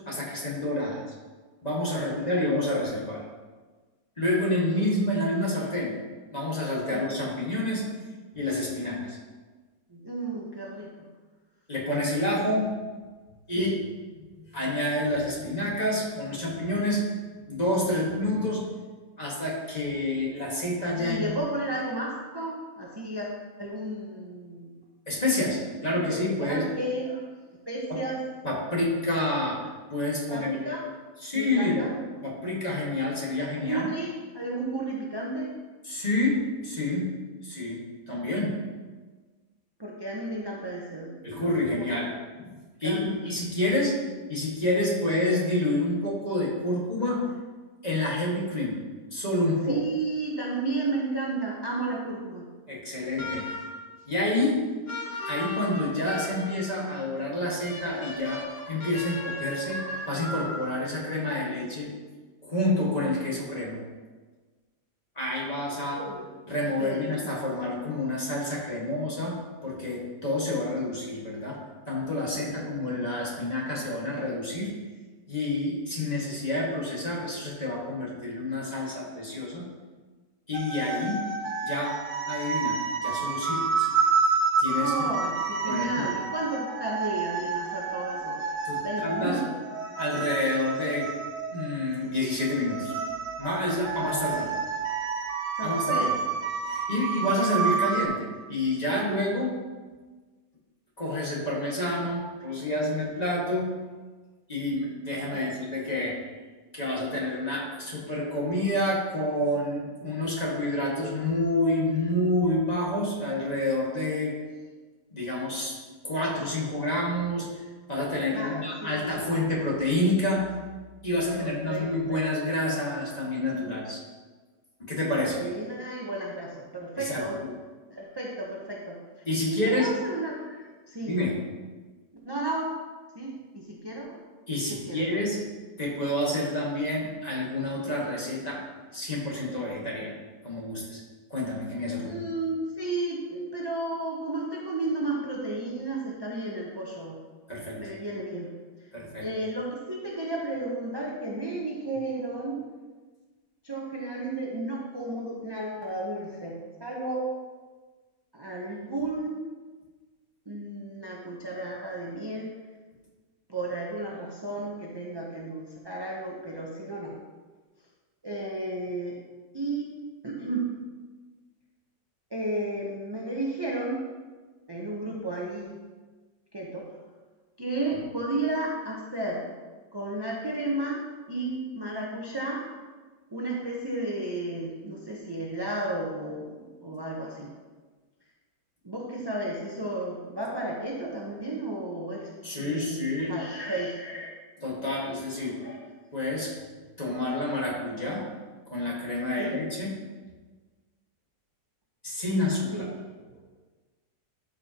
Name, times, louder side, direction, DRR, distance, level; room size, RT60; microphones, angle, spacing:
voice 1, 0.1-1.0 1.6-3.2 4.2-5.9 6.3-7.8 8.3-9.2 11.7-12.6 13.5-13.7 14.5-17.0 17.5-18.6 19.2-21.3 25.1-26.6 27.9-28.0 28.4-29.6 29.9-30.7 31.2-31.9 32.2-33.8 35.8-36.4 36.6-37.1 37.4-37.8 38.1-38.5 41.2-42.1 42.4-42.5 42.8-43.9 44.3-47.2 47.8-48.8 49.1-49.8 52.7-53.5 54.1-54.6 55.3-58.4 58.7-59.8 60.1-61.9 62.4-63.8 65.2-66.0 66.5-69.4 69.6-71.6 71.9-74.7 75.3-79.7 80.5-81.2 81.6-81.9 82.3-83.9 84.6-85.1 85.7-86.1 88.7-89.4 90.0-91.1 91.5-92.9 93.4-94.5 95.6-96.1 96.6-99.5 101.0-103.7 104.5-106.1 106.7-114.3 115.1-115.7 116.0-117.5 117.9-120.4 121.0-124.0 124.8-125.3 127.0-127.5 129.3-129.9 131.0-131.3 134.5-135.4 135.8-138.6 138.9-140.2 140.4-141.0 141.3-142.2 147.5-147.8 148.9-149.2 192.4-193.3 194.6-195.5 196.1-196.5 197.0-198.2 198.7-200.0 202.0-202.9, left 1 dB, 25° left, -4 dB, 1.7 m, -28 dB
voice 2, 1.9-2.3 4.6-4.8 6.9-7.1 9.9-10.9 13.6-13.7 17.9-18.0 21.0-23.3 23.6-24.8 25.8-27.2 27.7-28.2 30.3-30.8 31.3-31.9 33.7-35.5 39.8-41.9 42.8-43.3 49.7-52.5 65.9-66.3 66.8-67.4 72.3-72.7 84.7-88.4 88.8-89.4 95.6-96.1 105.3-105.5 118.3-119.3 121.4-122.2 125.2-127.4 127.9-131.2 132.2-132.7 133.1-134.2 134.7-135.0 142.0-147.2 147.7-148.5 148.8-148.9 149.2-152.6 153.6-157.3 158.3-159.5 160.5-162.6 163.5-167.1 168.2-169.2 169.5-169.9 170.2-170.6 172.3-174.0 174.7-175.8 176.5-176.9 177.6-179.4 179.9-181.0 181.3-182.6 183.3-186.5 186.8-187.5 188.8-192.3 192.6-194.3 195.4-195.8 199.4-199.6 202.7-202.9, right 2 dB, 25° right, -3 dB, 0.5 m, -33 dB
sound 1, 53.2-53.9 54.9-56.7 57.7-60.9, left 1 dB, 70° left, 2.0 m, -36 dB
sound 2, 80.5-98.1, right 5 dB, 60° right, 0.9 m, -29 dB
12.5 x 5.4 x 2.9 m, 1.3 s
omnidirectional pair, 1.9 m